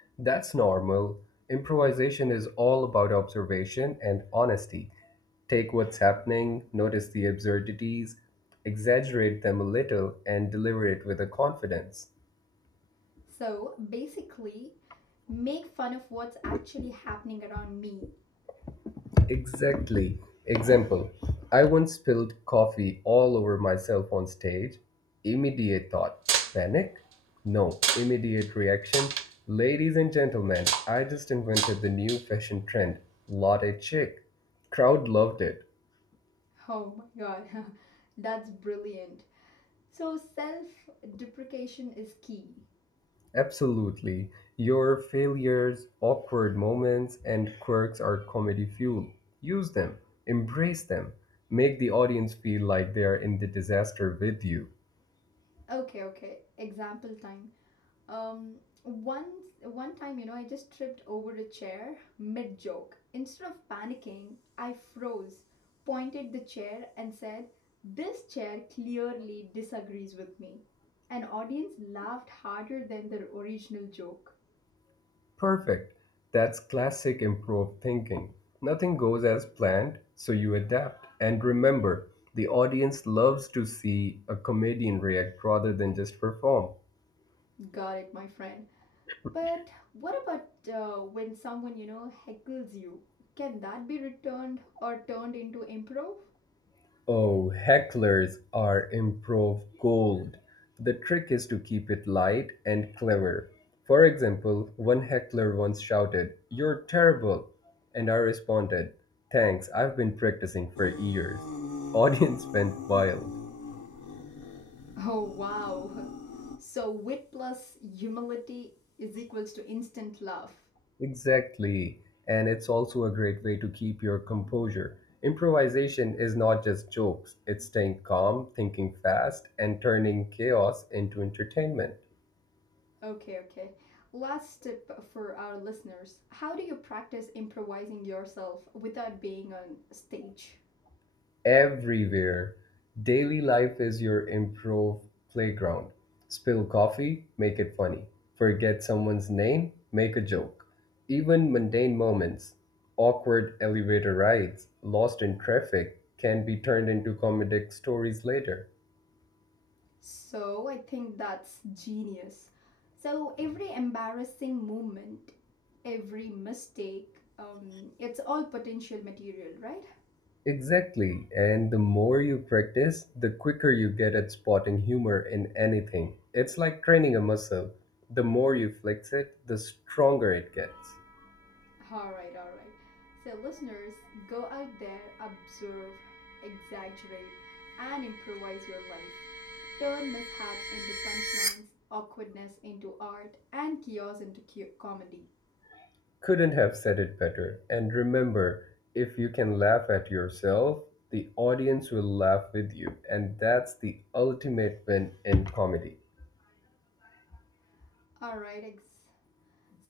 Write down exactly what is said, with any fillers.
That's normal. Improvisation is all about observation and honesty. Take what's happening, notice the absurdities, exaggerate them a little, and deliver it with a confidence. So basically, make fun of what's actually happening around me. Exactly. Example: I once spilled coffee all over myself on stage. Immediate thought: panic? No. Immediate reaction: ladies and gentlemen, I just invented the new fashion trend, latte chick. Crowd loved it. Oh my god, that's brilliant. So, self deprecation is key. Absolutely. Your failures, awkward moments, and quirks are comedy fuel. Use them, embrace them, make the audience feel like they are in the disaster with you. Okay, okay. Example time. Um, once, one time, you know, I just tripped over a chair mid joke. Instead of panicking, I froze, pointed the chair, and said, "This chair clearly disagrees with me." An audience laughed harder than the original joke. Perfect. That's classic improv thinking. Nothing goes as planned, so you adapt. And remember, the audience loves to see a comedian react rather than just perform. Got it, my friend. But what about uh, when someone, you know, heckles you? Can that be returned or turned into improv? Oh, hecklers are improv gold. The trick is to keep it light and clever. For example, one heckler once shouted, "You're terrible!" And I responded, "Thanks, I've been practicing for years." Audience went wild. Oh, wow. So, wit plus humility is equals to instant laugh. Exactly. And it's also a great way to keep your composure. Improvisation is not just jokes, it's staying calm, thinking fast, and turning chaos into entertainment. Okay, okay. Last tip for our listeners. How do you practice improvising yourself without being on stage? Everywhere. Daily life is your improv playground. Spill coffee, make it funny. Forget someone's name, make a joke. Even mundane moments, awkward elevator rides, lost in traffic, can be turned into comedic stories later. So, I think that's genius. So, every embarrassing moment, every mistake, um, it's all potential material, right? Exactly, and the more you practice, the quicker you get at spotting humor in anything. It's like training a muscle. The more you flex it, the stronger it gets. All right, all right. So, listeners, go out there, observe, exaggerate, and improvise your life. Turn mishaps into punchlines, awkwardness into art, and chaos into cu- comedy. Couldn't have said it better. And remember, if you can laugh at yourself, the audience will laugh with you. And that's the ultimate win in comedy. All right, ex-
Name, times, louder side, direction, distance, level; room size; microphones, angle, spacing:
voice 1, 0.2-1.1 1.5-4.9 5.5-8.1 8.6-12.0 16.4-16.6 19.1-20.2 20.5-24.7 25.2-26.1 26.5-26.9 27.4-29.1 29.5-33.0 33.3-34.1 34.7-35.6 43.3-44.3 44.6-49.1 49.4-50.0 50.3-51.1 51.5-54.7 75.4-75.8 76.3-78.3 78.6-82.0 82.3-86.7 97.1-100.3 100.8-103.4 103.9-107.4 107.9-108.9 109.3-111.4 111.9-113.3 121.0-121.9 122.3-124.9 125.2-127.2 127.5-131.9 141.4-142.5 143.0-145.0 145.3-145.9 146.3-148.1 148.4-150.5 151.1-152.4 153.0-154.5 154.8-155.9 156.2-158.6 170.5-177.7 178.1-180.7 195.7-195.8 196.2-198.6 198.9-200.8 201.1-205.9, left 3 dB, 15° left, 0.4 m, -27 dB
voice 2, 13.3-15.0 15.3-18.1 36.6-39.6 39.9-42.5 55.7-57.5 58.1-58.6 58.8-62.8 63.1-65.4 65.9-67.5 67.8-70.6 71.1-74.2 87.6-88.6 89.3-93.0 93.4-96.2 115.0-116.1 116.6-118.7 119.0-120.6 133.0-140.6 160.0-162.7 163.0-165.2 165.8-167.0 167.4-170.0 181.8-182.9 183.2-186.1 186.4-189.2 189.8-191.6 191.9-195.3 208.2-208.8, left 3 dB, 35° left, 1.1 m, -39 dB
sound 1, 26.3-26.5 27.7-28.1 28.4-28.5 28.9-29.3 30.6-30.9 31.5-31.8 32.1-32.4, right 8 dB, 45° right, 0.5 m, -28 dB
sound 2, 110.8-116.6, left 4 dB, 70° left, 0.9 m, -41 dB
sound 3, 180.5-191.5, right 1 dB, 10° right, 1.8 m, -42 dB
6.2 x 2.1 x 3.1 m
cardioid pair, 90°, 30 cm